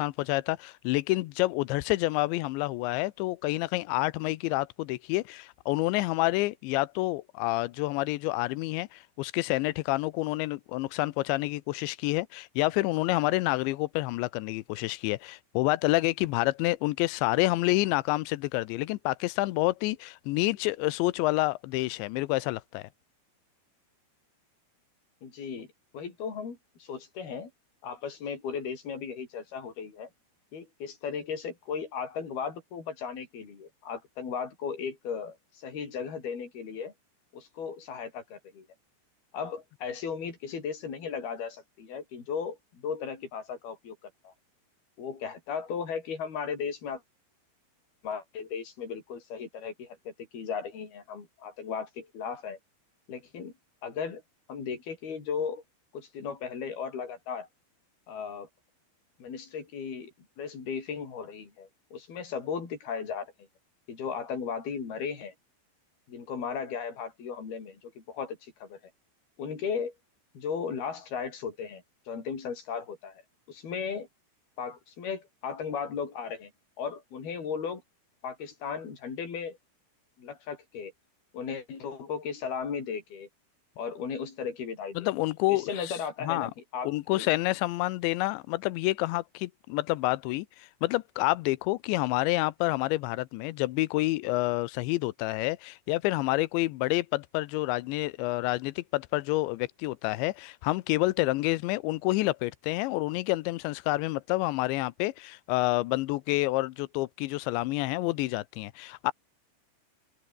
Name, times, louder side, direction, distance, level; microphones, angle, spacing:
voice 1, 0.0-22.8 85.0-86.0 86.2-86.5 86.8-109.1, left 20 dB, 80° left, 2.9 m, -28 dB
voice 2, 25.2-27.5 27.8-30.1 30.5-36.9 37.3-38.7 39.3-44.3 45.0-47.0 48.0-52.6 53.1-53.5 53.8-54.2 54.5-55.6 55.9-57.5 58.1-58.5 59.2-60.1 60.4-63.5 63.9-65.3 66.1-68.8 69.4-69.9 70.3-73.2 73.5-74.1 74.6-76.5 76.8-77.8 78.2-79.6 80.2-80.9 81.3-83.3 83.8-85.1 85.5-87.3, left 6 dB, 50° left, 7.2 m, -36 dB
omnidirectional pair, 5.6 m